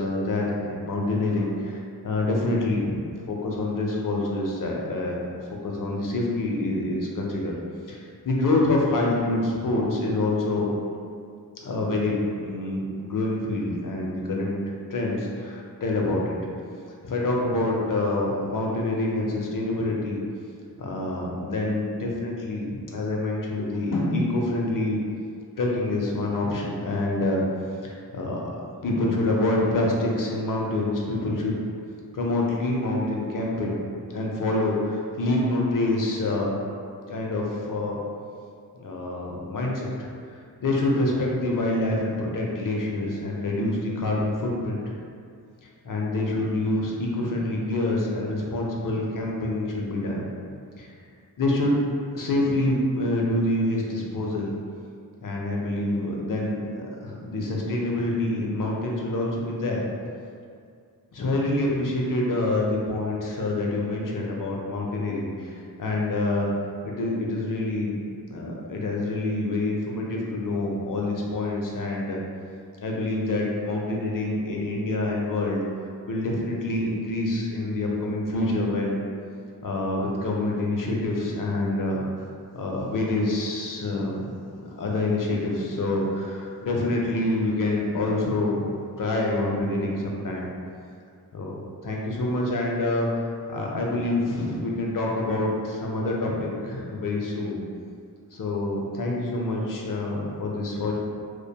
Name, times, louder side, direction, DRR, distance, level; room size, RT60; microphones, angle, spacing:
voice 1, 0.0-5.2 5.6-7.5 7.9-8.0 8.2-10.7 11.6-14.6 14.9-16.4 17.1-20.2 20.8-25.0 25.6-27.4 27.8-31.5 32.1-33.8 34.1-36.6 37.1-38.0 38.8-40.1 40.6-45.0 45.8-50.3 50.8-50.9 51.4-51.8 52.1-54.5 55.2-59.8 61.1-66.5 66.8-68.0 68.3-72.2 72.8-75.6 76.1-79.0 79.6-82.1 82.5-84.3 84.7-88.7 89.0-90.5 91.3-97.6 98.4-100.9, left 2 dB, 55° left, -2 dB, 0.5 m, -26 dB
2.4 x 2.1 x 2.7 m, 2.3 s
wide cardioid pair, 60°, 39 cm